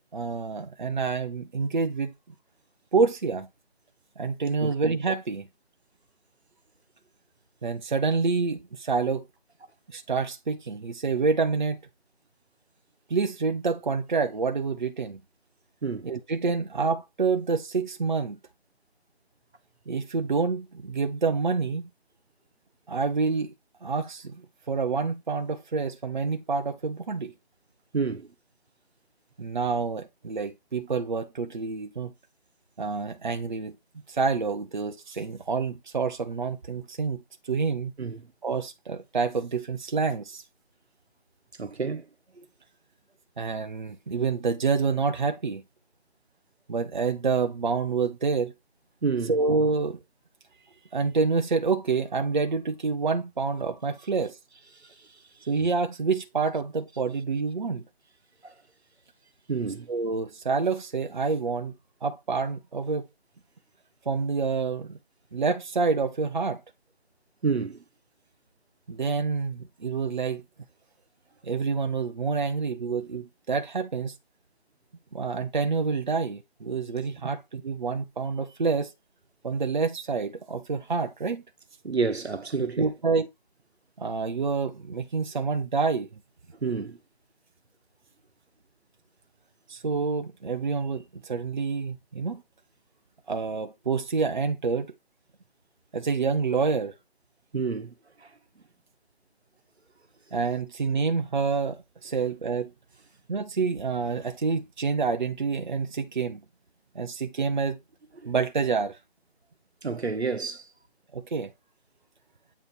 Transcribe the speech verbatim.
uh, and I'm engaged with Portia, and Tenny was very happy. Then suddenly Shylock starts speaking. He say, "Wait a minute, please read the contract. What have you written? Hmm. It's written after the six month. If you don't give the money, I will ask for a one pound of fresh from any part of your body." Hmm. Now, like people were totally, you know, uh, angry with Psylocke. They were saying all sorts of nonsense things to him, Hmm. or st- type of different slangs, Okay. and even the judge was not happy. But as the bound was there, Hmm. so Antonio said, "Okay, I'm ready to give one pound of my flesh." So he asked, "Which part of the body do you want?" Hmm. So Shylock say, "I want a part of a from the uh, left side of your heart." Hmm. Then it was like everyone was more angry, because if that happens, uh, Antonio will die. It was very hard to give one pound of flesh from the left side of your heart, right? Yes, absolutely. It's like uh, you are making someone die. Hmm. So everyone was suddenly, you know, uh, Postia entered as a young lawyer, Hmm. and she named herself as, you know, she uh, actually changed identity, and she came and she came as Baltazar. Okay. Yes. Okay,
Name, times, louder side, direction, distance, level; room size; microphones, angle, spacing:
voice 1, 0.1-2.1 2.9-3.5 4.2-5.5 7.6-9.3 9.9-11.8 13.1-15.2 16.0-18.4 19.9-21.8 22.9-23.5 23.8-24.4 24.7-27.3 29.4-32.1 32.8-33.8 34.1-37.9 38.4-40.4 43.4-45.6 46.7-48.5 49.3-50.0 50.9-54.4 55.5-57.8 59.9-61.7 62.0-63.1 64.1-65.0 65.3-66.6 68.9-70.4 71.4-74.2 75.1-78.9 79.4-81.4 82.8-83.3 84.0-86.1 89.7-92.4 93.3-94.9 95.9-96.9 100.3-102.7 103.3-106.4 106.9-107.8 108.2-109.0 111.1-111.5, right 4 dB, 45° right, 0.8 m, -27 dB
voice 2, 15.8-16.2 27.9-28.3 38.0-38.3 41.6-42.1 42.4-42.5 49.0-49.4 54.8-55.1 58.4-58.5 59.5-59.9 67.4-67.8 81.8-82.9 86.6-87.0 97.5-97.9 98.2-98.3 108.2-108.3 109.8-110.7, right 4 dB, 80° right, 1.4 m, -29 dB
8.1 x 3.7 x 4.4 m
figure-of-eight pair, 165°, 32 cm